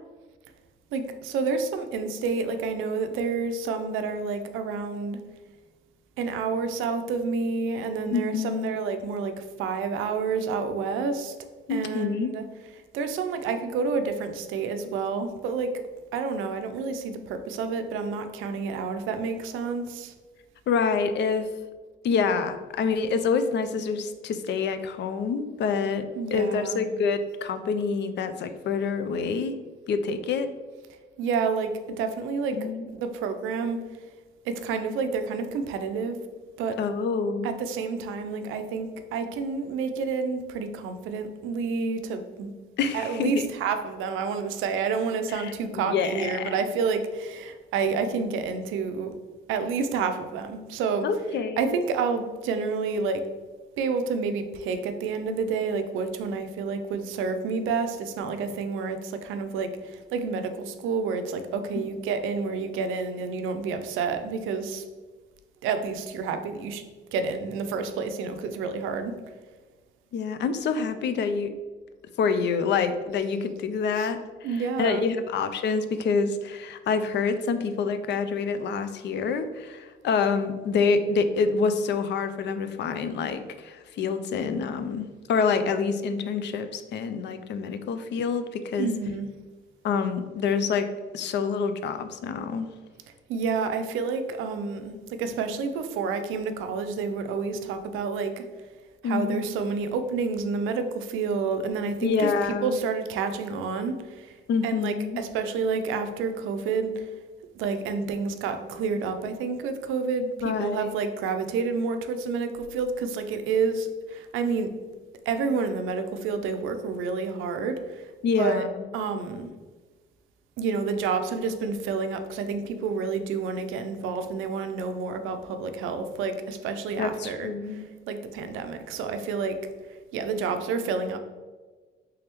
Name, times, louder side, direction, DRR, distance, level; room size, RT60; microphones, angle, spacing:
voice 1, 0.9-5.2 6.2-11.3 11.7-12.4 12.9-15.7 16.1-20.1 26.2-26.8 31.2-31.7 32.0-32.6 32.9-33.8 34.4-36.2 36.6-36.8 37.4-42.5 42.9-49.2 49.5-51.1 51.6-53.2 53.8-64.8 65.6-66.8 67.1-69.1 74.0-74.1 74.4-75.1 88.8-89.3 93.3-98.4 99.0-102.3 102.6-104.4 104.6-107.1 107.5-114.7 115.3-118.1 118.4-118.6 118.9-119.5 120.6-129.6 130.1-131.2, right 5 dB, 90° right, 7 dB, 0.4 m, -29 dB
voice 2, 8.1-8.7 11.7-12.3 20.7-21.5 22.0-29.5 29.9-30.5 32.5-32.9 36.8-37.6 42.8-43.5 45.3-46.5 51.0-51.8 70.1-71.5 72.2-74.2 74.5-88.9 89.8-90.9 91.1-92.7 99.0-99.5 102.0-102.7 104.5-105.2 110.4-110.9 118.2-118.8 127.0-127.8, left 5 dB, 60° left, 10 dB, 0.4 m, -27 dB
3.4 x 3.3 x 2.9 m, 1.3 s
cardioid pair, 90°, 20 cm